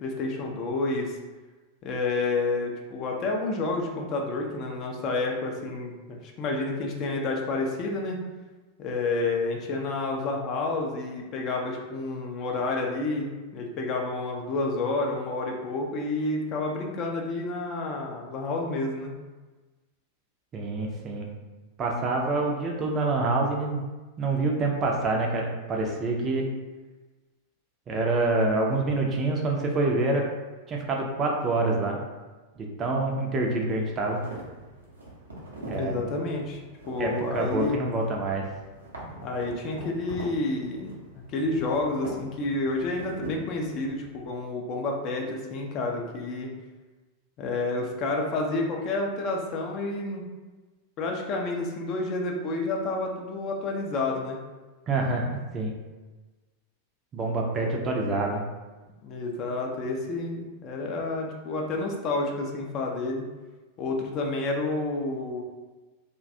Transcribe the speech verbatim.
PlayStation dois, é, tipo, até alguns jogos de computador que na nossa época, assim, acho que imagina que a gente tem uma idade parecida, né? É, a gente ia na Usa House e pegava tipo, um horário ali, a gente pegava umas duas horas, uma hora e pouco e ficava brincando ali na Usa House mesmo, né? Sim, sim. Passava o dia todo na Lan House e não via o tempo passar, né, cara? Parecia que era alguns minutinhos, quando você foi ver, era- tinha ficado quatro horas lá. De tão intertido que a gente tava. Exatamente. Tipo, Época boa que não aí, volta mais. aí tinha aquele, aqueles jogos assim que hoje ainda é bem conhecido, tipo como o Bomba Pet, assim, cara, que é, os caras faziam qualquer alteração e praticamente assim, dois dias depois já tava tudo atualizado, né? Sim. Bomba pet atualizada. Exato, esse era tipo até nostálgico assim falar dele. Outro também era o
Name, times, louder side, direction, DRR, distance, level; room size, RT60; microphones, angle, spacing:
voice 1, 0.0-1.2 1.8-5.9 6.2-8.2 8.8-19.1 35.8-36.6 36.9-37.8 39.2-46.5 47.4-50.2 51.0-54.4 59.0-63.2 63.8-65.4, left 2 dB, 35° left, 1 dB, 0.4 m, -29 dB
voice 2, 20.5-21.3 21.8-23.8 24.2-26.5 27.9-30.2 30.7-32.0 32.6-34.2 35.7-36.1 37.0-38.5 54.9-55.7 57.1-58.4, right 2 dB, 25° right, 0 dB, 0.4 m, -26 dB
sound 1, 33.7-44.2, right 1 dB, 75° right, 0.6 m, -42 dB
2.3 x 2.1 x 2.5 m, 1.2 s
figure-of-eight pair, 90°, 0 cm